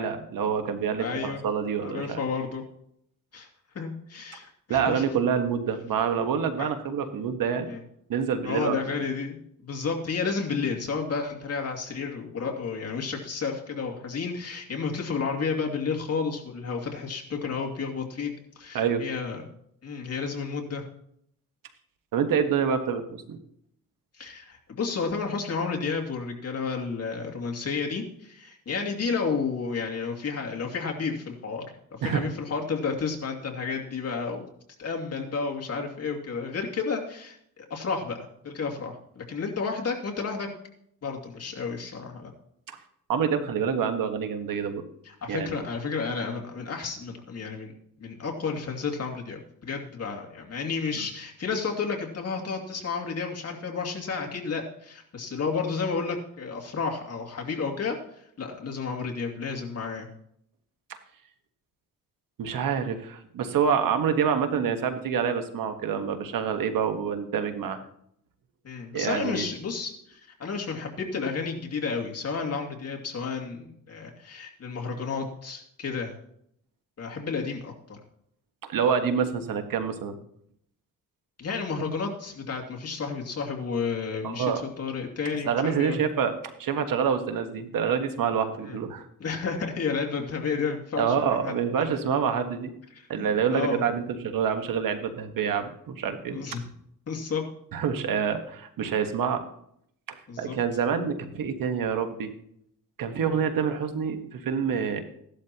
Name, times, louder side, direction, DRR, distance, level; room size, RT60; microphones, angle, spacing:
voice 1, 0.0-2.2 4.7-7.7 8.1-8.8 18.7-19.0 22.1-23.4 32.0-32.3 43.1-44.8 45.3-45.5 62.4-67.8 68.9-69.4 78.6-80.2 84.2-84.7 85.4-86.3 86.6-89.0 91.0-92.7 93.1-96.4 97.7-99.4 100.1-102.3 103.0-105.0, right 7 dB, 75° right, 7 dB, 1.5 m, -27 dB
voice 2, 1.0-1.4 1.8-2.6 3.3-3.5 3.7-5.0 6.6-6.7 7.7-7.8 8.4-18.3 18.6-19.5 19.8-20.8 24.2-31.7 32.0-34.5 34.8-38.2 38.4-40.5 41.0-42.3 45.0-47.7 48.0-60.1 68.6-76.2 77.0-78.0 81.4-86.0 88.7-88.8 89.2-91.5 92.9-93.8 96.3-96.6 97.1-97.4 100.3-100.6, left 5 dB, 45° left, 0 dB, 2.5 m, -31 dB
15.5 x 11.5 x 3.0 m, 0.71 s
cardioid pair, 90°, 34 cm